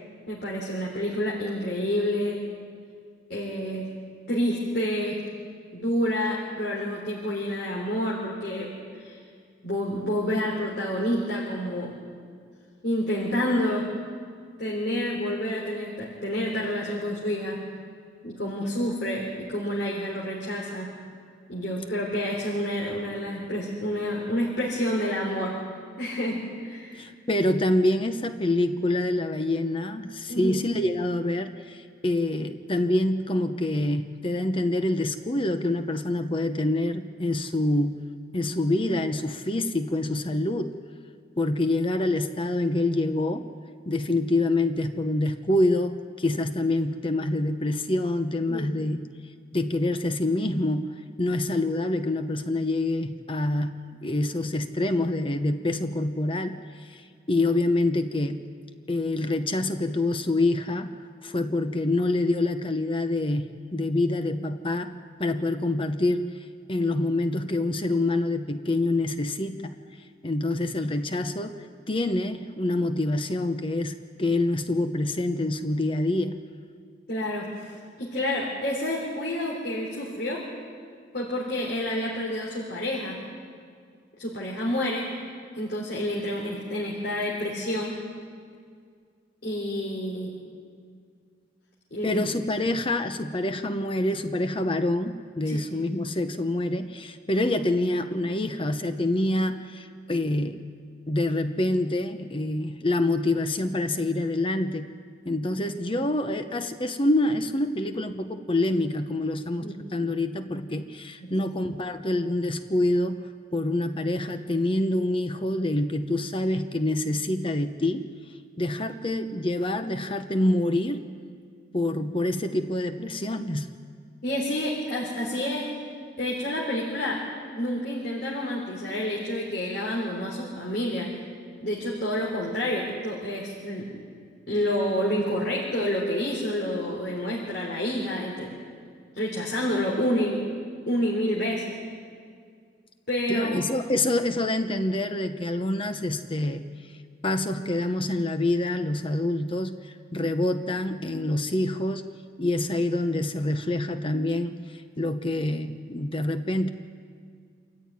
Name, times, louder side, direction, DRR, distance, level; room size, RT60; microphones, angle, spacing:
voice 1, 0.3-2.4 3.3-3.8 4.3-5.2 5.7-8.7 8.9-9.2 9.6-11.9 12.8-13.8 14.6-17.6 18.2-20.9 21.5-25.6 26.0-27.0 30.3-30.6 48.5-48.7 77.1-77.7 78.0-80.4 81.1-83.2 84.2-85.1 85.6-88.0 89.4-90.3 91.9-92.2 95.5-95.6 109.6-109.8 111.4-111.5 124.2-125.7 126.2-127.2 127.5-131.1 131.6-133.9 134.5-138.5 139.2-140.4 140.9-141.6 143.1-143.5, left 1 dB, 60° left, -4 dB, 3.8 m, -28 dB
voice 2, 26.9-38.0 38.3-40.7 41.4-43.5 43.9-49.0 49.5-58.4 58.9-64.9 65.2-66.3 66.7-69.8 70.2-76.4 92.0-100.6 101.1-104.9 105.3-118.1 118.6-121.1 121.7-123.7 143.3-146.7 147.2-152.0 152.4-156.7, left 1 dB, 30° left, 8 dB, 0.9 m, -26 dB
26.5 x 14.0 x 9.7 m, 2.1 s
head